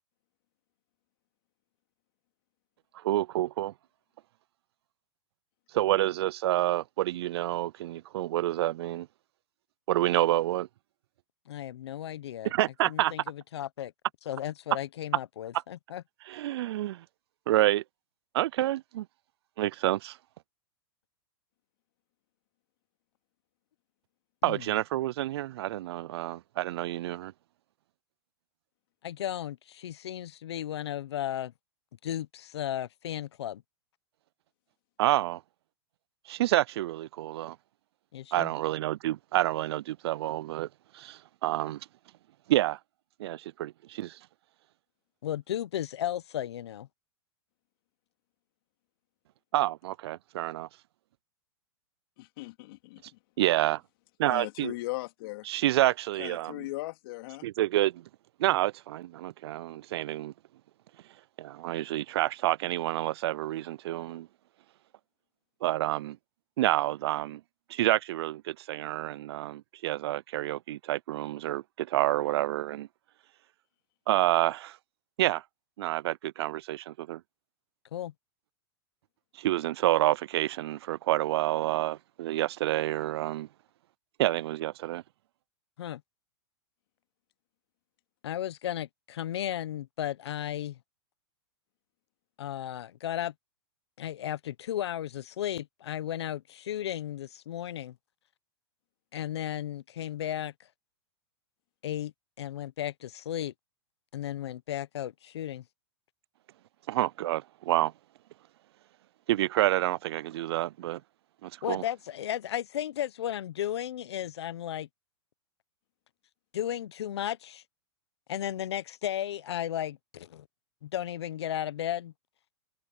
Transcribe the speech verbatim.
Cool, cool, cool. So what is this? Uh, what do you know? Can you clue? What does that mean? What do we know about what? I have no idea. I couldn't think of a topic, so that's what I came up with. Right. Okay. Makes sense. Oh, Jennifer was in here? I didn't know. Uh, I didn't know you knew her. I don't. She seems to be one of uh, Dupe's uh, fan club. Oh, she's actually really cool though. Is she? I don't really know Dupe. I don't really know Dupe that well, but um, yeah, yeah, she's pretty. She's Well, Dupe is Elsa, you know. oh, okay, fair enough. Yeah, no, kind of threw you off there. She's actually kind of um, threw you off there, huh? She's a good. No, it's fine. I don't care. I don't say anything. You know, I usually trash talk anyone unless I have a reason to. But um, no, um, she's actually a really good singer, and um, she has a uh, karaoke type rooms or guitar or whatever, and uh, yeah, no, I've had good conversations with her. Cool. She was in Philadelphia for quite a while. Uh, was it yesterday or um, yeah, I think it was yesterday. Huh. I was gonna come in, but I uh got up I, after two hours of sleep. I went out shooting this morning, and then came back, ate, and went back to sleep, and then went back out shooting. Oh God! Wow. Give you credit. I don't think I could do that, but that's cool. Well, that's, that's I think that's what I'm doing. Is I'm like doing too much, and then the next day I like don't even get out of bed.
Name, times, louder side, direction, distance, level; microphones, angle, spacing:
voice 1, 2.9-3.7 5.7-9.1 9.9-10.7 12.4-13.1 16.3-17.0 17.5-17.8 18.3-19.1 19.6-20.2 24.4-27.3 35.0-35.4 36.3-37.6 38.3-40.7 40.9-41.8 42.5-42.8 43.2-44.2 49.5-50.7 53.4-53.8 54.2-54.7 55.5-56.7 57.4-58.0 58.4-60.3 61.4-64.3 65.6-66.2 66.6-67.4 67.7-72.9 74.1-74.8 75.2-75.4 75.8-77.2 79.4-83.5 84.2-85.0 106.9-107.9 109.3-111.0 111.4-111.8, right 15 dB, 70° right, 0.4 m, -28 dB
voice 2, 11.5-12.5 12.8-13.9 14.3-16.0 24.4-24.7 29.0-31.5 32.0-33.6 38.1-38.5 45.2-46.9 77.9-78.1 85.8-86.0 88.2-90.8 92.4-93.3 94.0-97.9 99.1-100.5 101.8-102.1 102.4-103.5 104.1-105.6 111.6-114.9 116.5-117.6 118.3-120.5 120.8-122.1, left 11 dB, 75° left, 1.1 m, -34 dB
voice 3, 52.2-53.0 54.3-55.5 56.2-57.5, left 19 dB, 60° left, 2.8 m, -38 dB
hypercardioid pair, 115°, 14 cm